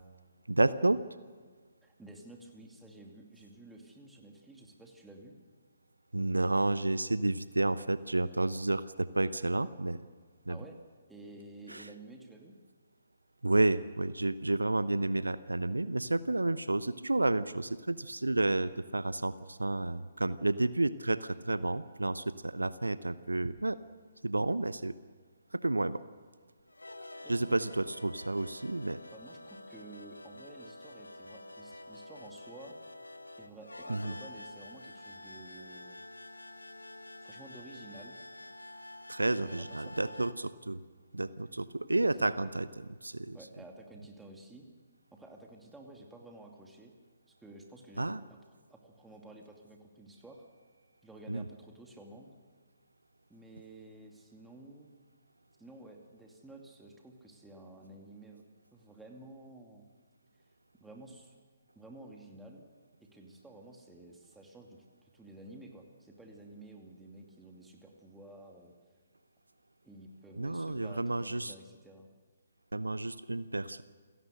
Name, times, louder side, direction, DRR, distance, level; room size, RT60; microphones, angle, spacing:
voice 1, 0.5-1.0 6.1-10.0 10.5-10.6 11.7-11.8 13.4-23.8 24.2-24.9 25.6-26.0 27.3-29.0 33.9-34.1 39.1-40.8 41.1-42.7 43.0-43.4 48.0-48.2 51.3-51.4 70.4-71.5 72.7-73.8, right 2 dB, 80° right, 16 dB, 0.7 m, -30 dB
voice 2, 1.8-5.4 10.5-10.8 11.1-12.6 27.2-27.9 29.1-32.8 33.4-36.0 37.2-38.2 39.4-40.3 42.1-42.5 43.3-44.7 45.1-46.9 47.3-50.5 51.0-52.3 53.3-54.9 55.6-58.4 58.7-59.9 60.8-61.4 61.7-62.7 63.0-68.7 69.8-72.1, right 2 dB, 5° right, 1 dB, 2.5 m, -52 dB
Squaggly Pad Chords, 26.6-40.3, left 1 dB, 80° left, 1.6 m, -48 dB
28.5 x 17.5 x 6.6 m, 1.5 s
figure-of-eight pair, 135°, 0 cm